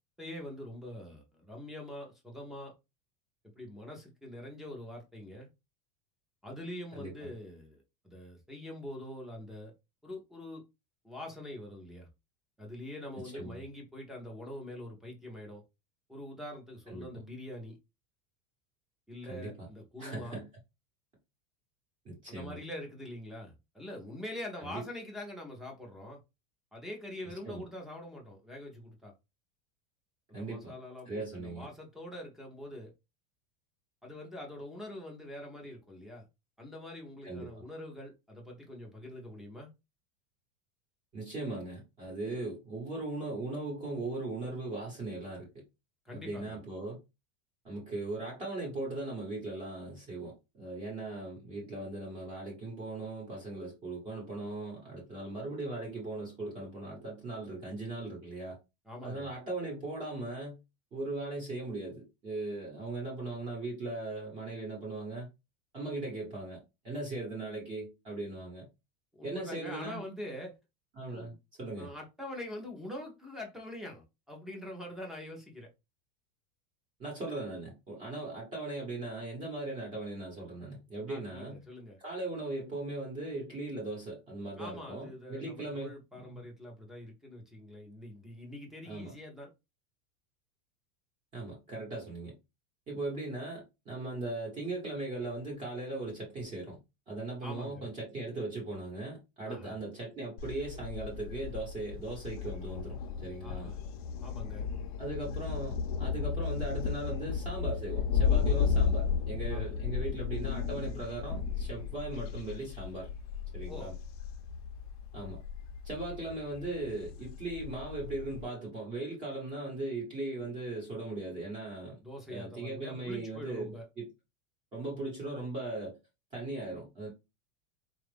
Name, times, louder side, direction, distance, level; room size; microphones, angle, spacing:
voice 1, 0.2-2.7 3.6-5.5 6.4-9.7 10.0-10.6 11.0-12.1 12.6-15.6 16.1-17.8 19.1-20.3 22.3-26.2 26.7-29.1 30.3-32.9 34.0-36.3 36.6-39.7 46.0-46.6 58.9-59.3 69.1-70.5 71.1-71.3 71.8-75.7 81.1-82.0 84.6-89.5 97.4-97.8 99.4-99.7 103.4-103.8 104.2-104.7 109.5-109.6 113.7-113.9 122.0-123.9, left 1 dB, ahead, 0.7 m, -44 dB
voice 2, 13.1-13.6 16.9-17.2 19.2-19.7 20.0-20.5 22.0-22.6 24.6-24.8 27.2-27.6 30.3-30.7 31.1-31.7 37.2-37.6 41.1-45.5 46.1-47.0 47.6-58.6 59.0-60.6 60.9-65.3 65.7-66.6 66.8-68.7 69.2-70.0 70.9-71.9 77.0-81.6 82.0-86.4 88.9-89.1 91.3-92.3 92.9-96.8 97.1-103.7 105.0-113.1 113.5-113.9 115.1-115.4 115.8-122.0 122.3-124.1 124.7-126.0 126.3-127.1, right 2 dB, 25° right, 1.1 m, -39 dB
Thunder, 100.4-118.4, left 6 dB, 65° left, 0.6 m, -34 dB
4.3 x 2.4 x 3.3 m
supercardioid pair, 175°, 21 cm